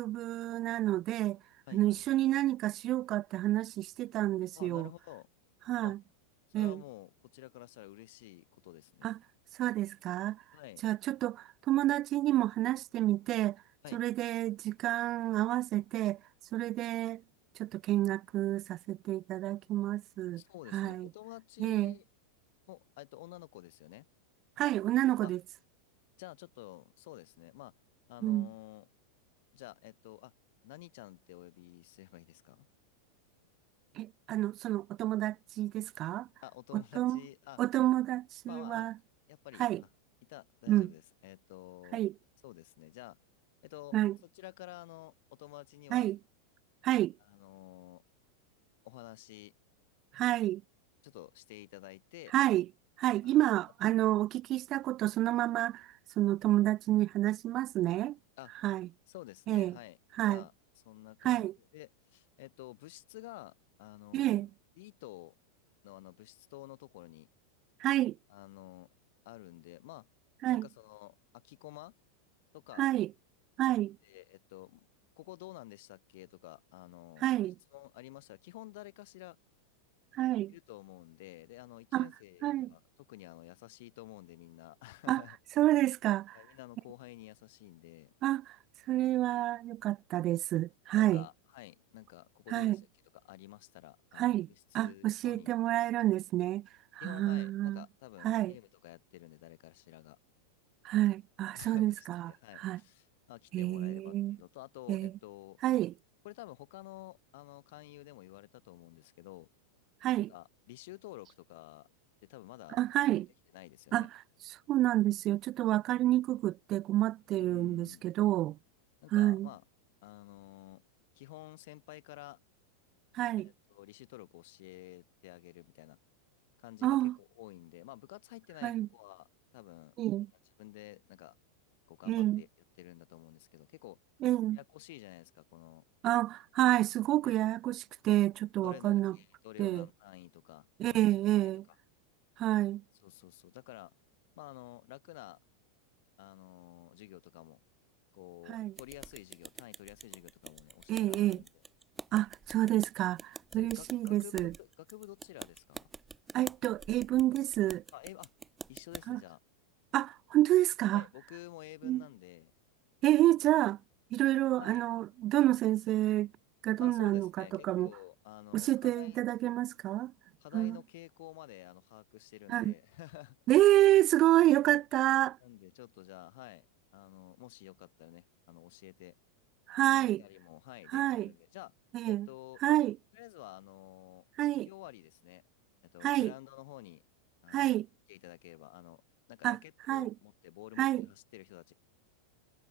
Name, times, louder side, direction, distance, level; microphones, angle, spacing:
voice 1, 0.0-1.4 1.7-4.9 5.7-6.0 6.5-6.8 9.0-9.2 9.6-10.4 10.8-13.6 13.9-16.2 16.5-17.2 17.6-20.4 20.7-21.1 21.6-22.0 24.6-25.4 28.2-28.5 34.0-36.3 36.7-37.2 37.6-38.9 39.6-39.8 40.7-40.9 41.9-42.1 43.9-44.2 45.9-46.2 46.8-47.1 50.1-50.6 52.3-52.7 53.0-58.2 58.6-58.9 59.5-59.8 60.2-60.4 61.2-61.5 64.1-64.5 67.8-68.2 70.4-70.7 72.8-73.1 73.6-73.9 77.2-77.5 80.1-80.5 81.9-82.1 82.4-82.7 85.1-85.2 85.6-86.4 88.2-88.6 88.9-91.3 92.5-92.8 94.2-94.5 94.7-97.8 98.2-98.5 100.8-102.8 103.5-104.4 104.9-105.1 105.6-105.9 110.0-110.3 112.7-113.3 113.9-114.1 114.5-118.6 119.1-119.5 123.1-123.5 126.8-127.2 128.6-128.9 130.0-130.3 132.1-132.4 134.2-134.6 136.0-139.2 139.6-139.9 140.8-141.6 142.4-142.8 148.5-148.7 150.9-151.4 152.1-154.5 156.3-157.8 159.1-159.2 159.9-161.0 161.8-162.0 163.0-163.8 164.1-166.3 166.6-167.9 168.5-170.1 170.5-170.8 172.5-172.7 173.5-175.4 179.7-180.2 180.9-181.3 181.9-182.3 182.6-183.0 184.4-184.7 186.0-186.3 187.5-187.9 189.4-189.6 189.9-190.1 190.8-191.1, right 15 dB, 40° right, 0.4 m, -29 dB
voice 2, 1.7-2.2 4.6-5.3 5.8-6.0 6.5-9.1 10.5-10.9 13.8-14.0 20.4-22.0 22.7-24.1 25.2-25.3 26.2-27.8 28.1-28.9 29.5-30.3 30.6-32.7 36.4-37.6 38.5-38.9 39.3-39.9 40.3-42.0 42.4-43.2 43.6-44.0 44.3-46.1 47.3-48.0 48.8-49.5 51.0-52.3 53.2-53.4 58.4-58.5 59.1-60.0 60.2-60.5 60.9-61.5 61.7-64.4 64.8-65.3 65.8-67.3 68.3-68.9 69.3-70.1 70.5-72.0 72.5-72.9 74.0-74.9 75.2-77.4 77.7-79.4 80.5-82.8 83.1-85.4 86.3-88.1 91.0-92.8 93.2-95.5 97.0-100.2 101.5-105.6 106.2-109.5 110.2-111.9 112.2-112.8 113.1-113.2 113.5-114.1 117.4-118.0 119.0-119.6 120.0-120.8 121.2-122.4 123.4-126.0 126.6-129.3 129.5-130.0 130.6-131.4 131.9-132.5 132.8-134.0 134.5-135.8 137.2-137.4 138.6-141.1 141.4-141.5 143.0-143.9 144.4-145.4 146.2-147.6 148.1-151.5 153.5-155.8 157.9-158.3 158.7-159.4 160.9-162.5 164.6-164.8 166.8-169.2 170.4-173.4 175.4-176.7 176.9-179.1 179.9-181.7 182.0-182.6 183.1-184.2 184.5-185.4 185.9-187.0 187.4-189.0 189.3-191.7, left 19 dB, 55° left, 3.8 m, -51 dB
sound 1, 148.8-159.0, right 4 dB, 15° right, 3.6 m, -47 dB
figure-of-eight pair, 90°, 0 cm